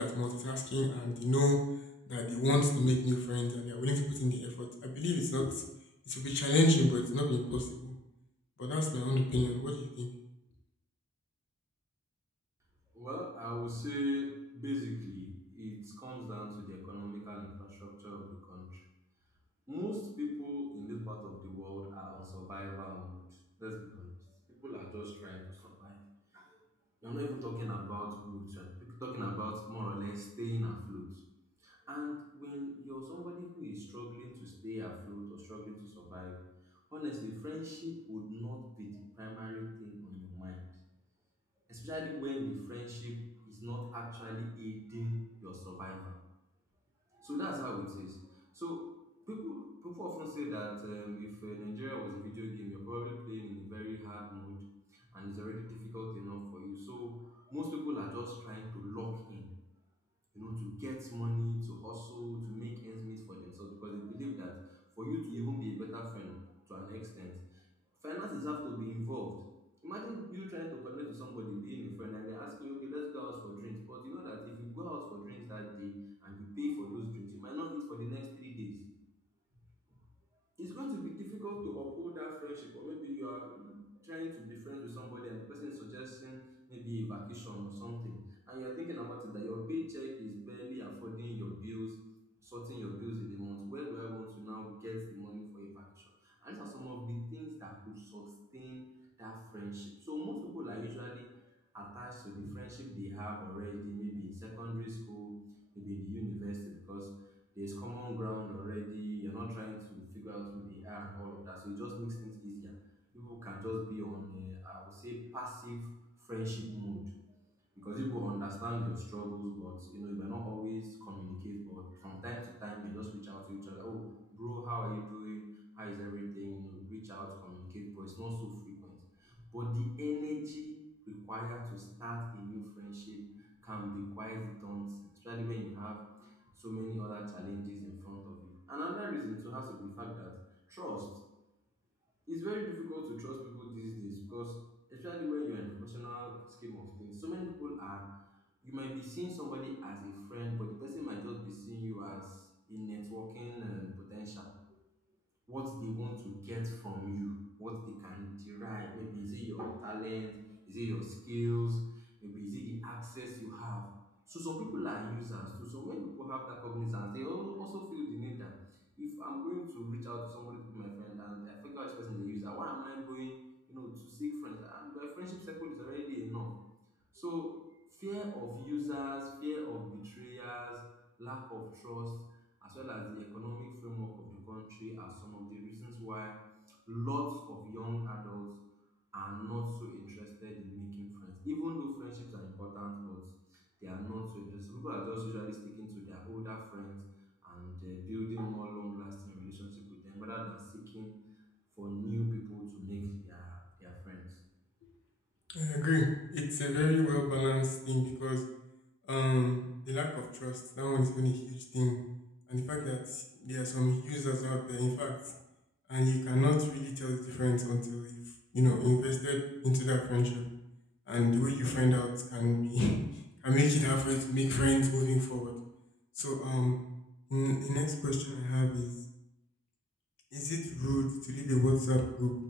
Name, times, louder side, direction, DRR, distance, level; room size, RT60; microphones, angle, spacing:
voice 1, 0.0-1.6 2.1-5.5 6.1-7.9 8.6-10.1 205.5-206.1 206.3-208.4 209.1-210.1 210.4-211.9 212.5-215.1 215.9-218.2 218.5-220.4 221.1-223.0 223.4-225.5 226.2-226.7 227.3-228.9 230.3-232.3, left 1 dB, 55° left, 2 dB, 0.5 m, -30 dB
voice 2, 12.9-18.8 19.7-23.2 23.6-24.2 24.5-26.0 26.3-26.4 27.0-31.2 31.6-36.4 36.9-40.7 41.7-46.2 47.1-48.8 49.3-54.6 54.9-59.5 60.3-66.4 66.7-67.6 68.0-69.4 69.8-76.0 76.2-78.8 80.6-86.4 86.7-88.2 88.5-91.9 92.4-98.8 99.2-101.3 101.7-105.3 105.7-107.1 107.6-112.7 113.1-115.9 116.3-117.0 117.8-124.0 124.3-125.4 125.8-130.8 131.1-140.4 140.7-141.1 142.3-144.6 144.9-148.0 148.6-154.5 155.5-160.4 160.7-163.9 164.3-168.5 169.0-173.3 173.7-176.5 177.1-177.6 178.0-180.8 181.2-182.2 182.6-186.4 186.7-188.5 189.1-193.2 193.5-197.0 197.4-201.1 201.8-204.4, left 1 dB, 15° right, -3 dB, 0.6 m, -42 dB
5.3 x 2.3 x 2.7 m, 0.91 s
head